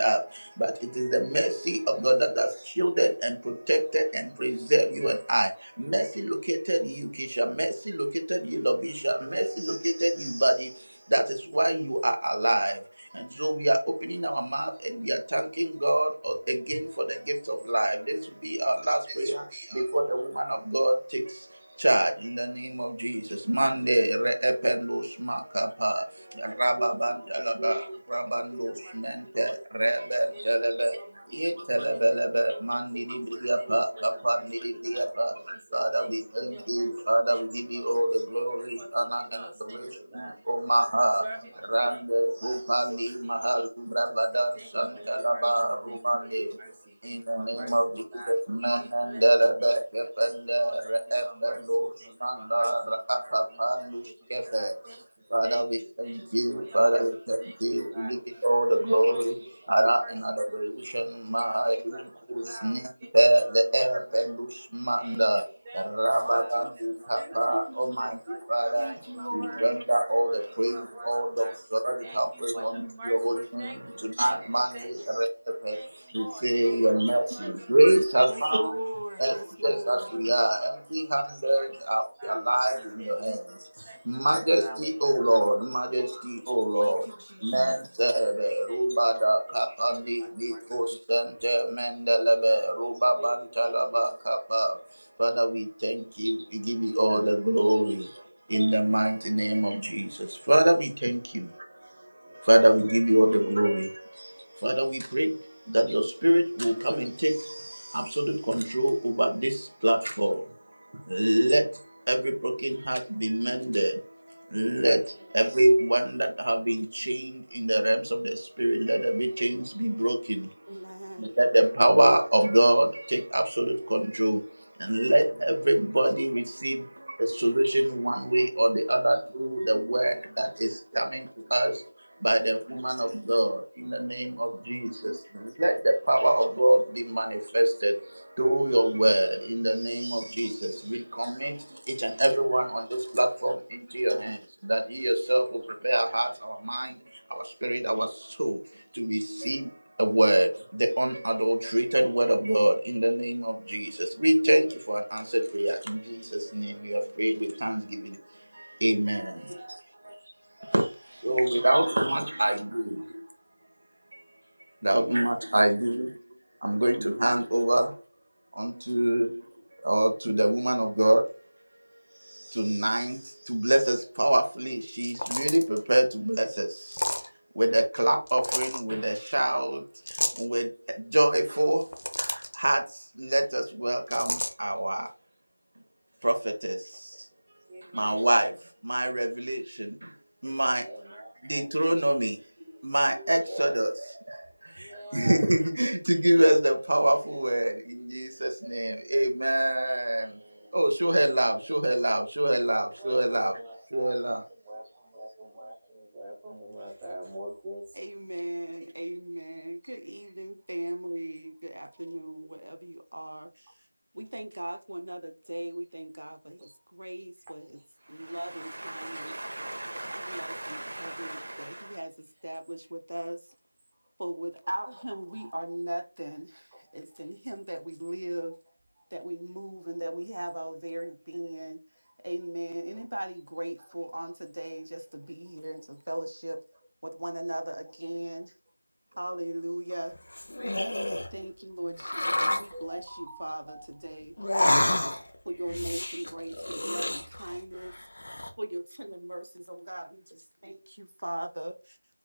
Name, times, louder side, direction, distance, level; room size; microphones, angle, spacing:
voice 1, 0.0-19.4 19.7-41.3 41.7-46.6 47.0-51.9 52.2-54.7 55.3-59.4 59.7-62.0 62.3-65.5 65.7-68.9 69.3-78.7 79.2-160.2 160.5-163.3 164.1-168.0 168.5-171.3 172.1-177.1 177.5-181.9 182.2-185.1 186.2-187.3 187.9-190.2 190.4-191.2 191.4-193.9 194.3-200.4 200.7-203.6 203.9-204.4 218.1-222.0, right 1 dB, 50° right, 0.9 m, -26 dB
voice 2, 18.8-20.0 21.7-21.8 25.8-26.5 27.0-27.3 27.6-28.2 28.6-29.5 30.3-30.4 31.0-32.2 32.5-33.7 33.9-34.5 34.7-35.0 35.5-36.9 37.3-37.4 37.7-38.1 38.8-40.4 40.7-43.6 44.1-48.4 48.8-49.7 50.2-51.6 52.0-53.0 53.4-56.3 56.5-57.0 57.4-58.1 58.7-59.7 60.0-60.1 61.3-63.1 63.4-63.8 65.0-65.2 65.6-67.6 68.0-71.6 72.0-74.9 75.7-77.5 77.9-78.0 78.3-78.8 79.2-79.4 79.8-80.5 80.7-81.7 82.0-82.4 82.7-84.2 84.6-84.9 85.5-86.0 86.5-87.1 87.6-88.8 89.1-89.4 90.2-90.6 92.7-93.3 93.6-93.8 96.6-96.9 97.3-97.9 101.5-101.8 102.2-102.4 102.7-102.9 114.7-115.2 133.9-134.0 149.1-149.2 153.3-153.4 159.1-159.7 187.7-188.3 190.8-191.7 193.4-193.9 194.7-195.5 197.0-197.6 199.9-201.4 203.0-207.9 209.8-209.9 211.9-212.1 216.6-216.8 217.6-217.8 218.3-218.4 219.0-219.4 220.9-221.0 221.5-221.6 225.3-225.5 226.7-226.8 227.4-227.6 229.0-229.1 231.0-231.1 232.9-233.2 234.1-234.3 234.6-234.7 237.1-237.2 239.1-239.5 239.9-240.0 240.6-240.7 241.3-241.5 241.8-244.1, right 1 dB, 10° right, 0.5 m, -47 dB
voice 3, 66.1-66.7 67.1-67.3 67.7-68.2 68.8-69.7 78.3-80.1 86.7-87.7 120.7-121.3 132.3-132.5 132.9-133.5 134.5-134.9 141.3-141.6 144.1-144.2 161.5-161.6 164.9-165.1 166.7-166.9 167.7-167.8 168.7-169.4 202.8-202.9 203.3-203.4 208.0-213.8 214.1-217.7 218.1-223.5 224.2-228.5 229.1-231.8 232.2-236.6 237.0-238.5 239.1-240.2 241.3-244.4 245.4-248.0 248.6-252.0, right 1 dB, 80° right, 0.5 m, -38 dB
sound 1, 175.0-175.8 176.9-177.3 178.3-178.8 180.1-180.4 181.7-182.6 184.1-184.5, left 1 dB, 80° left, 0.8 m, -30 dB
sound 2, 240.1-241.3 242.0-242.7 244.4-245.4 245.7-247.6 247.9-248.5, left 1 dB, 50° left, 0.7 m, -28 dB
4.6 x 3.6 x 2.2 m
figure-of-eight pair, 175°, 0 cm